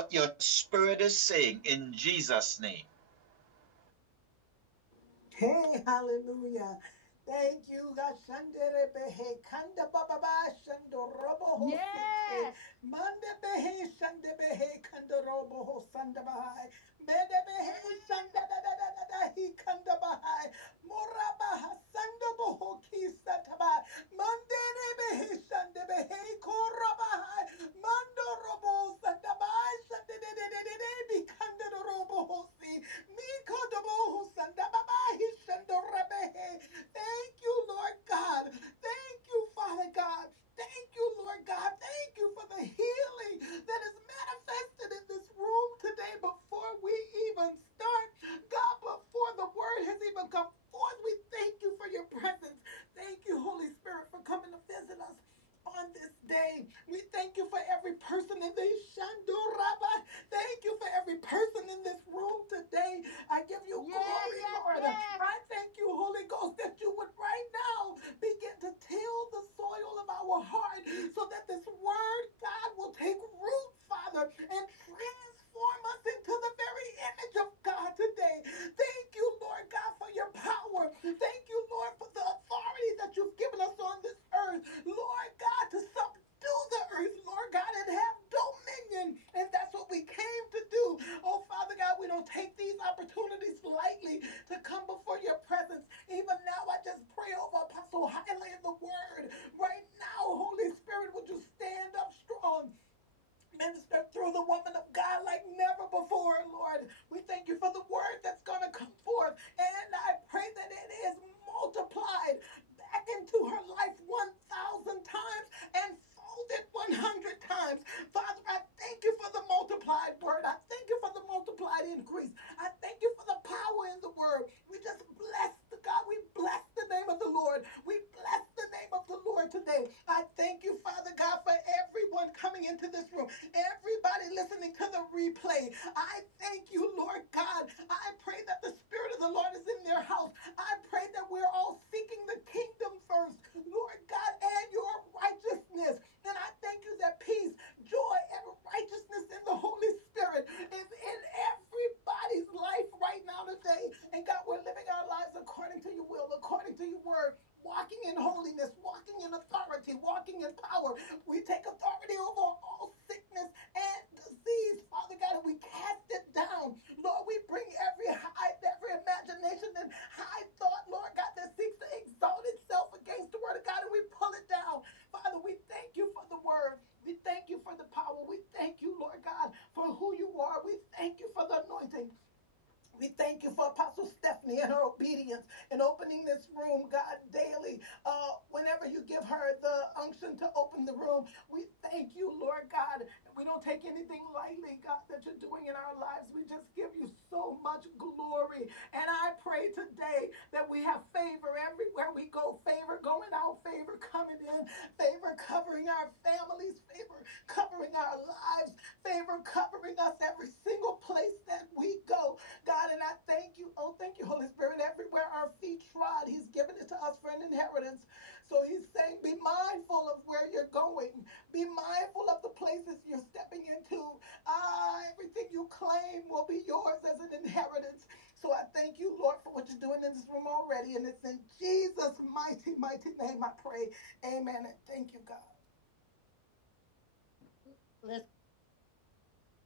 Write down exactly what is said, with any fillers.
your spirit is saying in Jesus' name. Hey, hallelujah. Thank you. Yes. Thank you, Lord God. Thank you, Father God. Thank you, Lord God. Thank you for the healing that is manifested in this room today before we even start. God, before the word has even come forth, we thank you for your presence. Thank you, Holy Spirit, for coming to visit us on this day. We thank you for every person in this Shandoraba. Thank you for every person in this room today. I give you yes, glory, yes, Lord. Yes. I thank you, Holy Ghost, that you would right now begin to till the soil of our heart so that this word, God, will take root, Father, and transform us into the very image of God today. Thank you, Lord God, for your power. Thank you, Lord, for the authority that you've given us on this earth. Lord God, to subdue the earth, Lord God, and have dominion. And that's what we came to do. Oh, Father God, we don't take these opportunities lightly to come before your presence. Even now, I just pray over Apostle Hyla in the word. Right now, Holy Spirit, would you stand up strong? Minister through the woman of God like never before, Lord. We thank you for the word that's going to come forth. And I pray that it is multiplied back into her life one thousand times and folded one hundred times. Father, I thank you for the multiplied word. I thank you for the multiplied increase. I thank you for the power in the word. We just bless the God. We bless the name of the Lord. We bless the name of the Lord today. I thank you, Father God, for everyone coming into this room. Everybody listening to the replay. I thank you, Lord God. I pray that the Spirit of the Lord is in their house. I pray that we're all seeking the kingdom first, Lord God, and your righteousness. And I thank you that peace, joy, and righteousness in the Holy Spirit is in everybody's life right now today. And God, we're living our lives according to your will, according to your word. Walking in holiness, walking in authority, walking in power. We take authority over all sickness and disease, Father God, and we cast it down. Lord, we bring every high, every imagination and high thought, Lord God, that seeks to exalt itself against the word of God, and we pull it down. Father, we thank you for the word. We thank you for the power. We thank you, Lord God, for who you are. We thank you for the anointing. We thank you for Apostle Stephanie and her obedience in opening this room, God, daily. Uh, whenever you give her the unction to open the room, we thank you, Lord God. And we don't take anything lightly, God, that you're doing in our lives. We just give you so much glory. And I pray today that we have favor everywhere we go. Favor going out, favor coming in, favor covering our families, favor covering our lives, favor covering us every single place that we go. God, and I thank you. Oh, thank you, Holy Spirit. Everywhere our feet trod, he's given it to us for an inheritance. So he's saying, be mindful of where you're going. Be mindful of the places you're stepping into. Ah, everything you claim will be yours as an inheritance. So I thank you, Lord, for what you're doing in this room already. And it's in Jesus' mighty, mighty name I pray. Amen. And thank you, God. Let's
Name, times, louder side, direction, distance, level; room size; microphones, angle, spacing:
voice 1, 0.0-2.8, right 8 dB, 80° right, 1.1 m, -30 dB
voice 2, 5.3-6.9 7.3-40.3 40.6-55.1 55.7-64.9 65.2-86.1 86.4-102.7 103.5-125.5 125.8-146.0 146.2-157.3 157.6-182.1 182.9-235.5, left 2 dB, 35° left, 1.2 m, -36 dB
voice 3, 11.6-12.5 63.8-65.2 238.0-238.3, left 9 dB, 70° left, 0.8 m, -36 dB
5.3 x 3.4 x 2.2 m
omnidirectional pair, 1.6 m